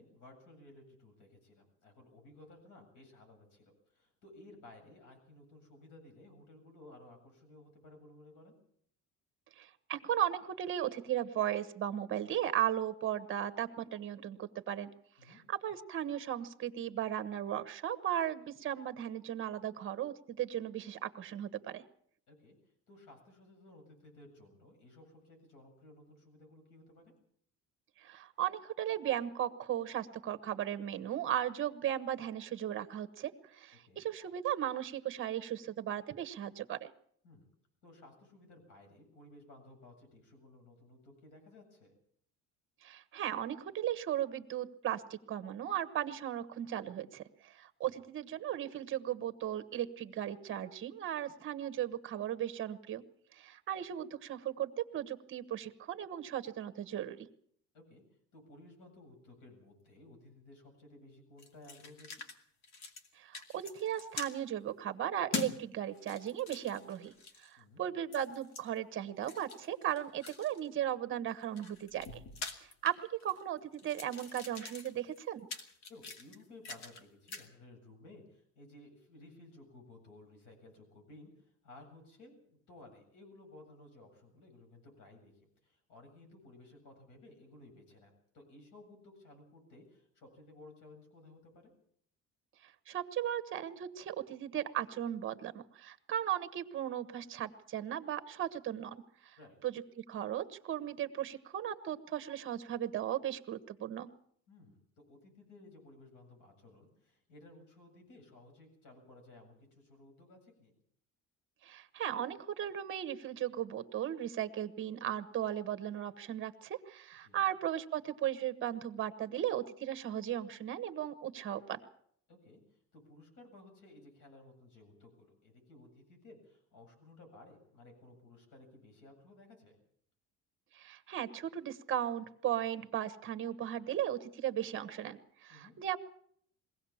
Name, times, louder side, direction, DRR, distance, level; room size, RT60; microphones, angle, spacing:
voice 1, 0.0-8.5 15.2-15.4 22.3-22.6 22.9-27.1 33.9-34.1 37.2-37.5 37.8-41.9 47.8-48.0 57.7-58.0 58.3-62.2 67.6-67.8 75.9-91.7 99.4-99.6 104.5-110.7 117.2-117.4 122.3-129.8 135.5-135.8, left 2 dB, 80° left, 4 dB, 7.6 m, -57 dB
voice 2, 9.6-14.9 15.3-21.8 28.0-36.9 42.8-53.0 53.4-57.3 63.2-67.1 67.4-72.1 72.6-75.5 92.6-99.4 99.6-104.1 111.6-121.8 130.7-136.0, right 11 dB, 40° right, 12 dB, 1.3 m, -36 dB
sound 1, 61.4-62.4 62.6-63.1 63.3-64.3 65.3-65.6 66.0-67.5 68.1-68.6 69.2-70.7 71.3-73.4 73.7-77.0 77.3-77.5, left 4 dB, 60° left, 2.4 m, -44 dB
22.0 x 17.0 x 7.3 m, 0.65 s
cardioid pair, 170°, 30 cm